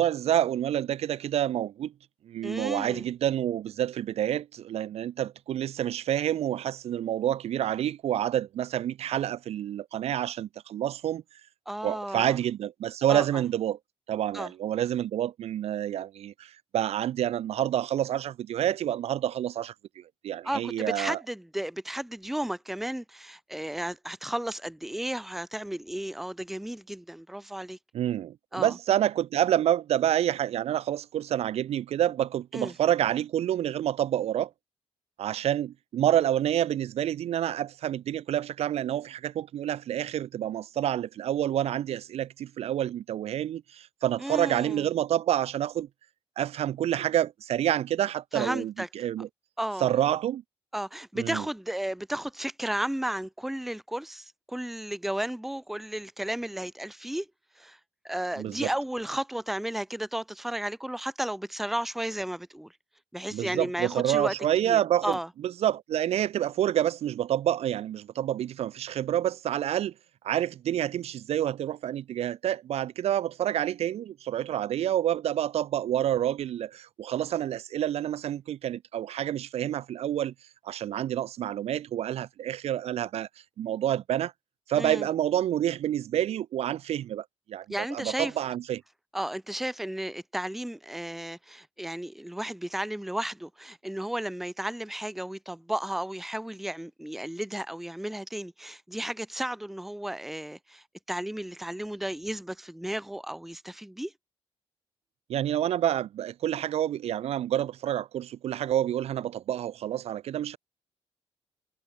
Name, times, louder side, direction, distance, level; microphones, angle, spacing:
voice 1, 0.0-1.9 2.2-11.2 11.8-13.8 14.1-21.2 27.9-34.5 35.2-45.9 46.4-49.3 49.8-50.4 51.2-51.5 58.4-58.7 63.3-69.9 70.2-80.3 80.6-83.3 83.6-84.3 84.7-87.6 87.9-88.8 105.3-110.6, right 11 dB, 70° right, 1.2 m, -28 dB
voice 2, 2.4-3.1 11.7-12.4 13.1-13.4 14.3-14.5 20.4-27.8 28.5-28.7 32.5-32.7 44.2-44.9 48.3-48.9 49.6-49.9 50.7-57.3 57.6-57.8 58.0-62.7 63.1-64.3 64.7-65.3 84.8-85.1 87.7-88.3 89.1-104.1, right 1 dB, ahead, 0.8 m, -33 dB
cardioid pair, 140°, 11 cm